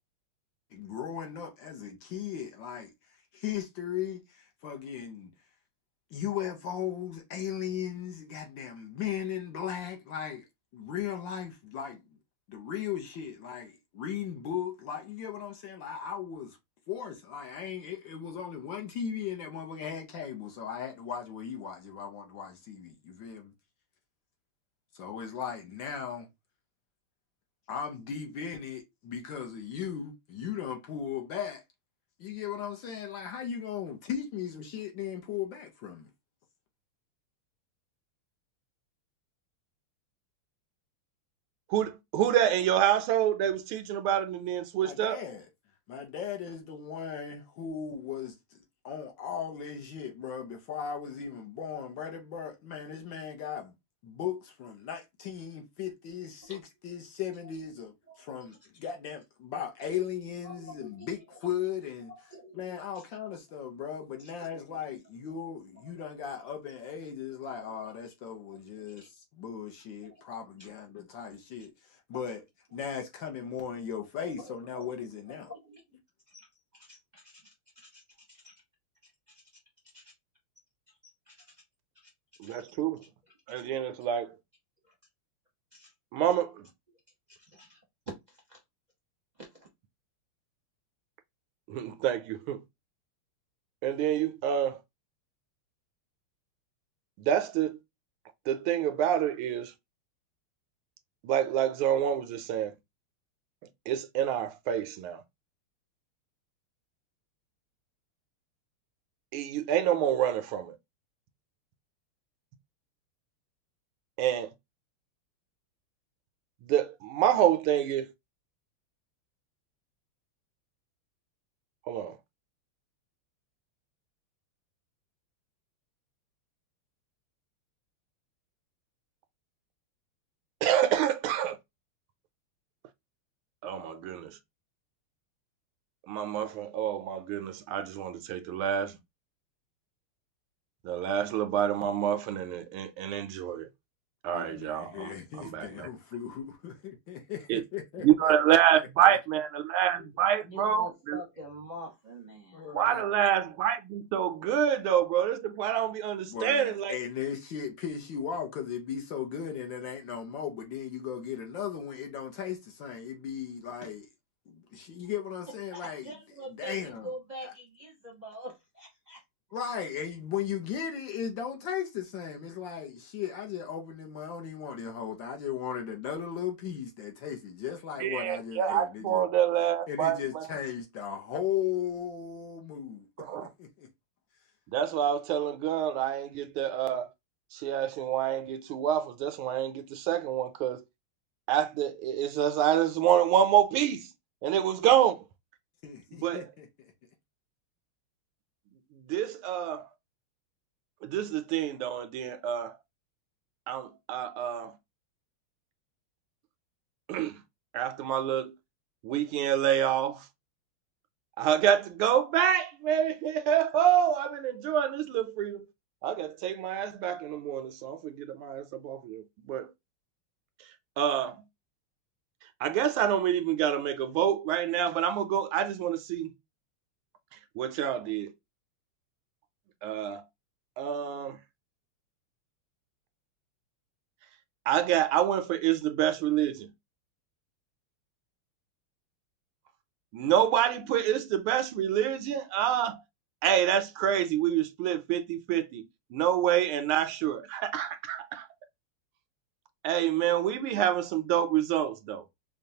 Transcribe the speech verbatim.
growing up as a kid, like history, fucking U F Os, aliens, goddamn Men in Black, like real life, like the real shit, like reading books, like you get what I'm saying? Like I was forced, like I ain't. It, it was only one T V and that motherfucker had cable, so I had to watch what he watched if I wanted to watch T V. You feel me? So it's like now I'm deep in it because of you. You done pulled back. You get what I'm saying? Like how you gonna teach me some shit then pull back from me? Who who that in your household they was teaching about it and then My switched up? dad. My dad is the one who was on all this shit, bro, before I was even born. Brother, bro, man, this man got books from nineteen fifties, sixties, seventies, of from goddamn about aliens and Bigfoot and man, all kind of stuff, bro. But now it's like you you done got up in age. It's like, oh, that stuff was just bullshit, propaganda type shit. But now it's coming more in your face. So now what is it now? That's true. And then it's like, mama, thank you. And then you, uh, that's the the thing about it is, like like Zone One was just saying, it's in our face now. It, you ain't no more running from it. And the my whole thing is, hold on. Oh my goodness. My muffin, oh my goodness. I just wanted to take the last the last little bite of my muffin and and, and enjoy it. All right, y'all. I'm, I'm back now. It, you know the last bite, man. The last bite, bro. Fucking muffin, man. Why the last bite be so good though, bro? That's the point I don't be understanding. Well, like, and this shit piss you off because it be so good and it ain't no more. But then you go get another one, it don't taste the same. It be like, you get what I'm saying? Like, damn. Go back and get some more. Right, and when you get it, it don't taste the same. It's like, shit, I just opened it, I don't even want this whole thing. I just wanted another little piece that tasted just like yeah, what I just yeah, ate. I it just, that last and bite, it just man. changed the whole mood. That's why I was telling Gun, I ain't get the, uh, she asked me why I ain't get two waffles. That's why I ain't get the second one, because after, it's just, I just wanted one more piece, and it was gone. But this, uh, this is the thing, though, and then, uh, I'm, I, uh, after my little weekend layoff, I got to go back, man. Oh, I've been enjoying this little freedom. I got to take my ass back in the morning, so I'm finna get my ass up off of here. But, uh, I guess I don't really even got to make a vote right now, but I'm going to go. I just want to see what y'all did. Uh, um, I got, I went for Is the Best Religion. Nobody put It's the Best Religion? Uh, hey, that's crazy. We were split fifty-fifty. No way and not sure. Hey, man, we be having some dope results, though.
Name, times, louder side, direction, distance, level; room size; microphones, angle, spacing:
voice 1, 0.7-2.9 3.3-5.3 6.1-10.4 10.7-12.2 12.5-16.6 16.9-23.5 24.9-26.3 27.7-31.6 32.2-36.1 44.8-45.5 45.9-53.7 54.0-62.1 62.5-72.4 72.7-75.5 144.3-148.3 152.5-153.0 156.3-164.0 164.5-166.1 166.6-167.1 167.4-167.5 169.5-179.2 179.9-183.9 195.8-196.9, left 8 dB, 65° left, 1.4 m, -37 dB
voice 2, 41.7-45.2 82.4-83.0 83.5-84.3 86.1-86.7 91.7-92.6 93.8-94.8 97.2-97.8 98.5-99.7 101.2-102.7 103.9-105.2 109.3-110.8 114.2-114.5 116.6-118.1 121.9-122.2 130.6-131.6 133.6-134.4 136.1-139.0 140.8-143.7 144.2-145.9 147.5-147.6 148.0-151.2 152.7-156.9 178.0-180.5 183.2-183.5 184.7-187.1 187.5-190.8 191.5-194.1 194.4-195.2 196.2-196.5 199.0-199.9 201.0-202.8 203.7-204.7 207.1-207.4 207.7-208.5 209.0-210.3 211.4-215.7 216.0-219.7 221.0-221.4 222.6-226.3 227.6-228.3 229.8-230.2 230.8-231.4 234.7-236.7 240.1-243.0 243.4-245.8 246.1-248.5 249.8-252.2, right 10 dB, 80° right, 1.4 m, -27 dB
voice 3, 60.4-61.1 62.1-62.6 64.2-64.6 65.8-65.9 67.5-67.7 68.5-68.6 68.9-69.1 70.1-70.2 70.6-70.7 74.3-74.9 75.5-75.8 76.3-76.5 76.7-78.0 78.3-78.5 79.3-79.4 79.9-80.0 81.0-81.6 81.9-82.1 82.4-82.6 83.5-83.7 84.8-84.9 85.7-85.9 87.3-87.8 88.3-88.6 89.4-89.7 150.4-152.7 163.8-163.9 165.7-169.2, equal, 35° right, 0.7 m, -46 dB
5.1 x 2.3 x 2.7 m
omnidirectional pair, 2.4 m